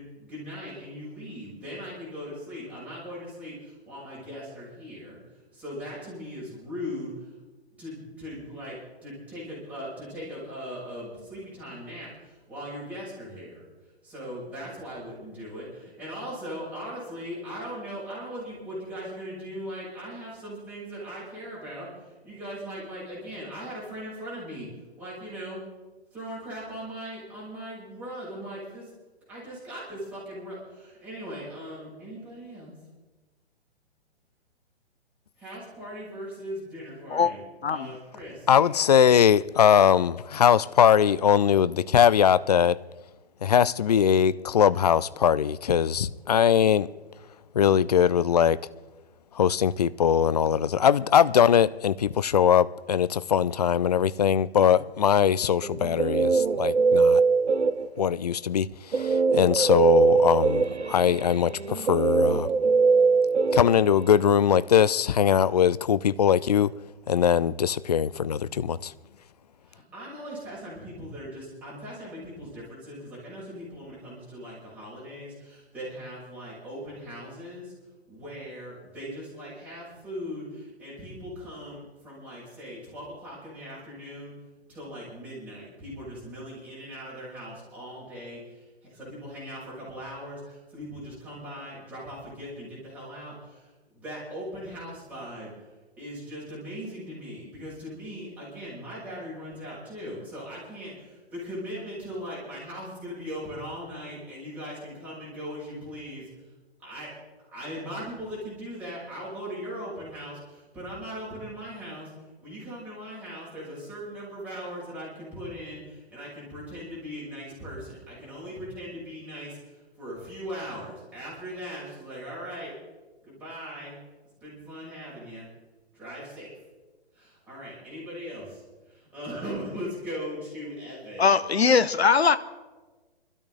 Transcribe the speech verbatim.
good night, and you leave, then I can go to sleep. I'm not going to sleep while my guests are here. So that to me is rude to, to like to take a uh, to take a, a, a sleepy time nap while your guests are here. So that's why I wouldn't do it. And also, honestly, I don't know. I don't know what you, what you guys are gonna do. Like, I have some things that I care about. You guys like like again. I had a friend in front of me, like you know, throwing crap on my on my rug. I'm like, this. I just got this fucking rug. Anyway, um, anybody else? House party versus dinner party. Uh, Chris. I would say um, house party only with the caveat that it has to be a clubhouse party, because I ain't really good with like hosting people and all that other. I've I've done it and people show up and it's a fun time and everything, but my social battery is like not what it used to be, and so um, I I much prefer uh, coming into a good room like this, hanging out with cool people like you, and then disappearing for another two months. That have like open houses where they just like have food and people come from like say twelve o'clock in the afternoon till like midnight. People are just milling in and out of their house all day. Some people hang out for a couple hours. Some people just come by, drop off a gift and get the hell out. That open house vibe is just amazing to me, because to me, again, my battery runs out too. So I can't, the commitment to like my house is going to be open all night and you guys can come and go as you please. I I admire people that can do that. I'll go to your open house, but I'm not opening my house. When you come to my house, there's a certain number of hours that I can put in and I can pretend to be a nice person. I can only pretend to be nice for a few hours. After that, it's like, all right, goodbye. It's been fun having you. Drive safe. All right, anybody else? Uh, let's go to Evan. Uh, yes, I like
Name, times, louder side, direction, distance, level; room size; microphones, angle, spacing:
voice 1, 0.0-5.2 5.5-7.1 7.8-13.6 14.0-15.6 16.0-24.7 25.0-25.6 26.1-28.9 29.3-32.7 35.4-37.4 37.7-38.5 69.7-77.7 78.0-84.3 84.7-95.5 96.0-106.3 106.8-107.1 107.5-112.1 112.4-122.7 123.2-124.0 124.4-125.5 125.9-126.6 127.5-128.4 129.0-131.4, equal, 5° right, 6.4 m, -39 dB
voice 2, 38.5-42.8 43.4-46.9 47.5-48.6 49.4-57.2 58.0-62.5 63.5-66.7 67.1-68.9, left 8 dB, 40° left, 0.4 m, -21 dB
Guitar, 55.6-58.1 58.9-64.3, right 4 dB, 85° right, 0.6 m, -22 dB
voice 3, 131.2-132.4, left 5 dB, 75° left, 0.9 m, -20 dB
27.5 x 12.5 x 3.8 m
figure-of-eight pair, 130°, 32 cm